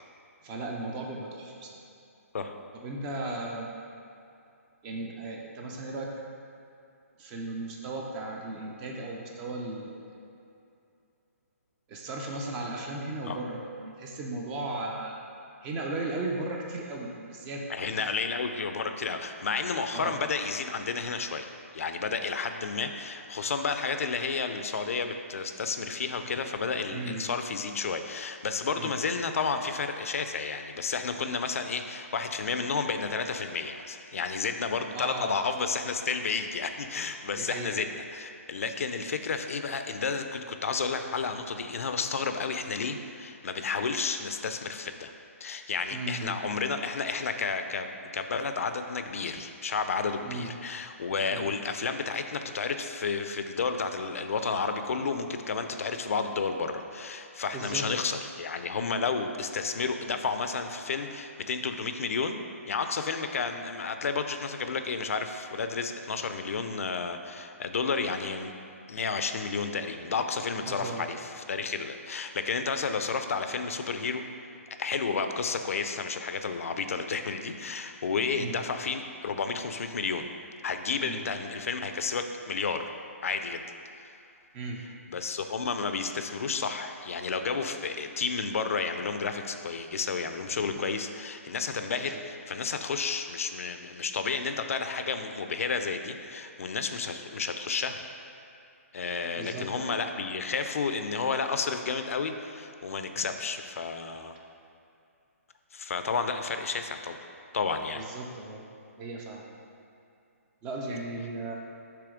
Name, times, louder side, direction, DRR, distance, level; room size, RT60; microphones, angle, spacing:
voice 1, 0.4-1.8 2.8-3.8 4.8-6.2 7.2-10.2 11.9-15.2 15.6-17.7 18.0-18.1 19.9-20.1 26.9-27.3 28.8-28.9 34.9-35.3 37.3-37.8 45.9-46.4 50.2-50.5 51.3-51.5 57.5-57.9 70.6-71.0 78.4-78.6 81.0-81.2 84.5-84.8 92.0-92.2 99.4-100.0 107.9-108.6 109.0-109.5 110.6-111.6, right 2 dB, 15° right, 0 dB, 0.3 m, -36 dB
voice 2, 17.7-21.5 21.7-37.9 38.1-45.1 45.4-62.4 62.7-68.5 68.9-74.2 74.8-80.3 80.6-82.8 83.2-83.6 85.1-98.0 98.9-104.4 105.7-107.2 107.5-108.0, left 5 dB, 70° left, 8 dB, 0.4 m, -31 dB
6.8 x 3.0 x 4.9 m, 2.6 s
hypercardioid pair, 170°, 8 cm